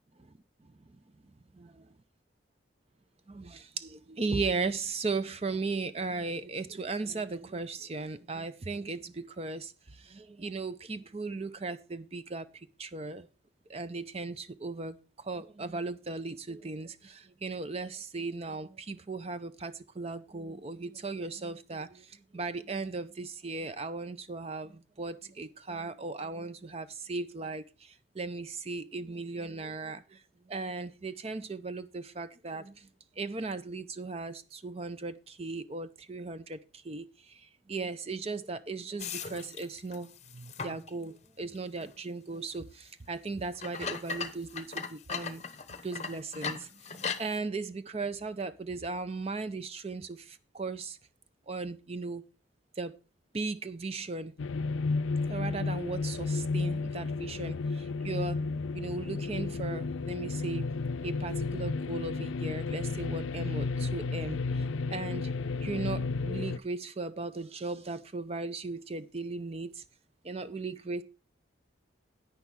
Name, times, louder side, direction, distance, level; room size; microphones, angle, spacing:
voice 1, 1.5-1.9 3.3-13.3 13.7-32.9 33.2-45.4 45.8-51.0 51.5-52.2 52.8-53.0 53.3-54.3 55.3-58.4 58.7-60.8 61.0-65.3 65.6-69.8 70.2-71.0, right 3 dB, 30° right, 0.6 m, -37 dB
sound 1, 39.0-41.0 41.4-41.6 42.5-42.6 43.5-47.4, left 5 dB, 35° left, 0.8 m, -38 dB
sound 2, 54.4-66.6, left 4 dB, 90° left, 0.5 m, -32 dB
10.5 x 9.3 x 3.7 m
head